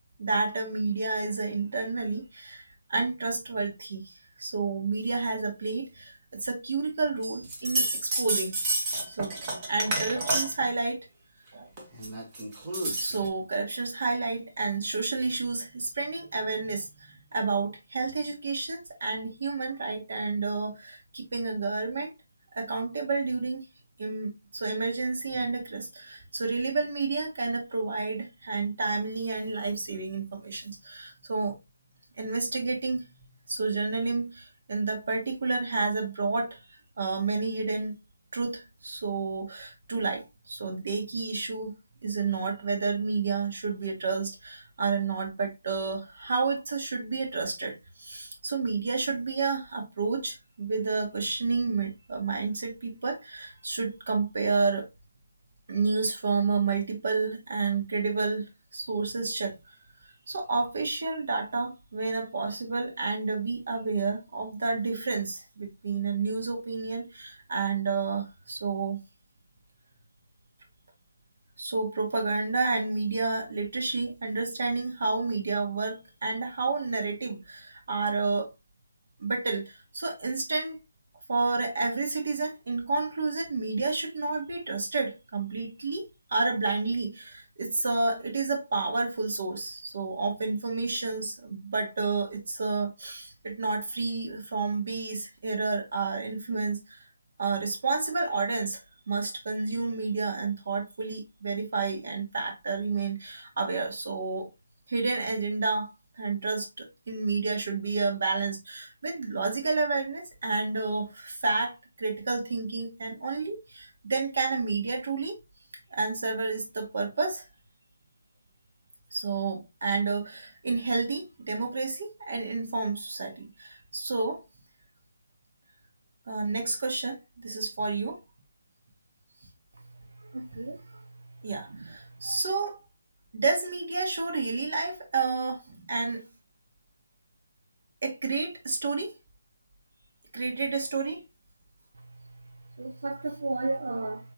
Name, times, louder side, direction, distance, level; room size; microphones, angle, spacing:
voice 1, 0.2-8.5 9.1-9.3 9.7-11.1 11.5-11.7 13.0-22.1 22.6-23.6 24.0-31.6 32.2-33.1 33.5-37.9 38.3-41.7 42.0-54.9 55.7-58.4 58.7-59.8 60.0-69.0 71.6-78.5 79.2-80.8 81.3-86.0 86.3-97.1 97.4-104.5 104.9-115.4 115.9-117.5 119.1-124.4 126.3-128.2 131.4-132.8 133.3-136.2 138.0-139.1 140.3-141.2, right 4 dB, 55° right, 2.1 m, -30 dB
sound 1, 7.2-10.7 11.8-13.3, right 2 dB, 25° right, 1.4 m, -30 dB
voice 2, 130.2-131.0 131.7-131.9 132.2-132.4 142.8-144.3, right 2 dB, 70° right, 0.5 m, -33 dB
4.3 x 3.5 x 3.0 m
figure-of-eight pair, 160°, 0 cm